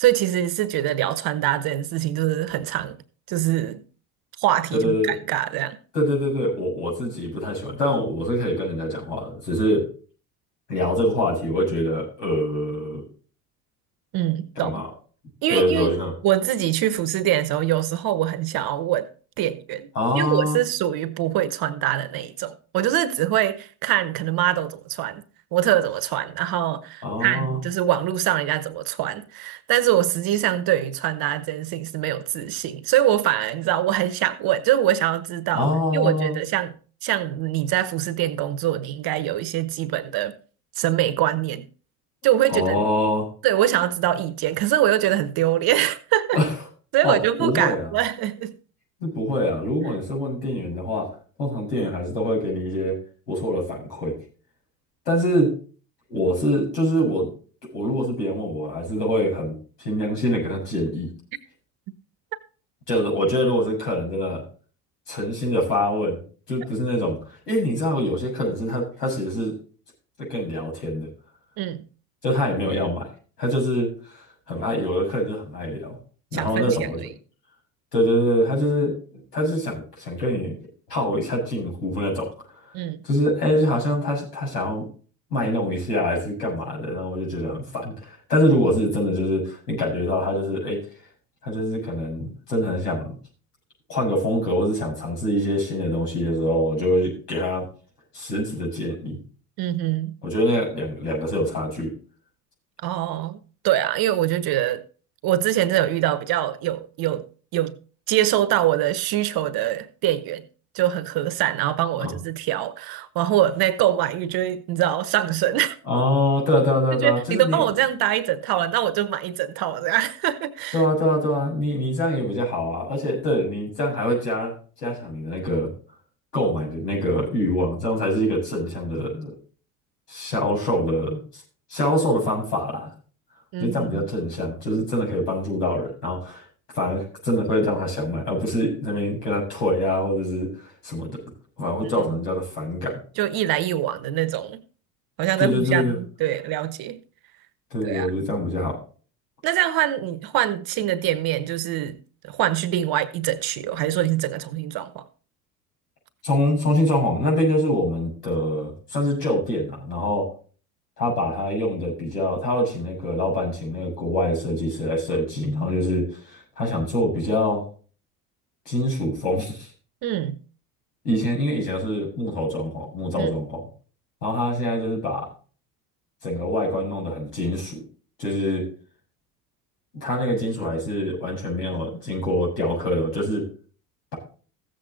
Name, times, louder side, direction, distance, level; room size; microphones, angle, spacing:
voice 1, 0.0-3.0 3.3-3.8 4.4-5.8 14.1-14.7 15.4-15.9 16.2-19.1 19.4-19.9 20.1-25.2 25.5-35.7 35.9-36.7 37.0-40.3 40.8-41.7 42.2-42.7 43.4-46.4 46.9-48.5 71.6-71.9 76.3-76.9 82.7-83.0 99.6-100.2 102.8-104.8 105.2-107.2 107.5-107.7 108.1-110.5 110.7-115.8 117.0-120.8 133.5-134.1 141.8-142.2 143.2-144.6 145.2-147.0 147.8-148.1 149.4-155.0 170.0-170.4 173.2-173.4, right 13 dB, 50° right, 1.2 m, -23 dB
voice 2, 4.7-5.1 5.9-9.8 10.7-13.0 14.6-14.9 15.5-16.1 19.9-20.6 27.0-27.6 35.5-36.4 42.5-43.3 46.3-46.5 47.0-47.9 49.0-51.1 51.4-52.9 53.3-54.1 55.0-55.5 56.1-57.3 57.7-61.1 62.9-64.4 65.1-66.2 66.5-67.2 67.5-69.5 70.2-71.1 72.2-73.1 73.4-73.9 74.5-76.0 76.3-77.1 77.9-80.5 80.9-82.3 83.0-84.9 85.3-90.8 91.4-93.1 93.9-97.6 98.1-99.2 100.2-101.9 112.0-112.1 115.9-117.6 120.7-124.5 124.8-125.7 126.3-129.3 130.1-131.2 131.7-132.9 133.6-136.4 136.7-141.2 141.6-142.9 145.4-146.0 147.7-148.8 156.2-160.3 161.0-167.6 168.6-169.7 171.0-173.6 174.2-175.3 176.2-177.8 178.2-178.7 179.9-183.5, equal, 85° left, 6.6 m, -24 dB
14.5 x 7.9 x 4.0 m
hypercardioid pair, 70°, 45 cm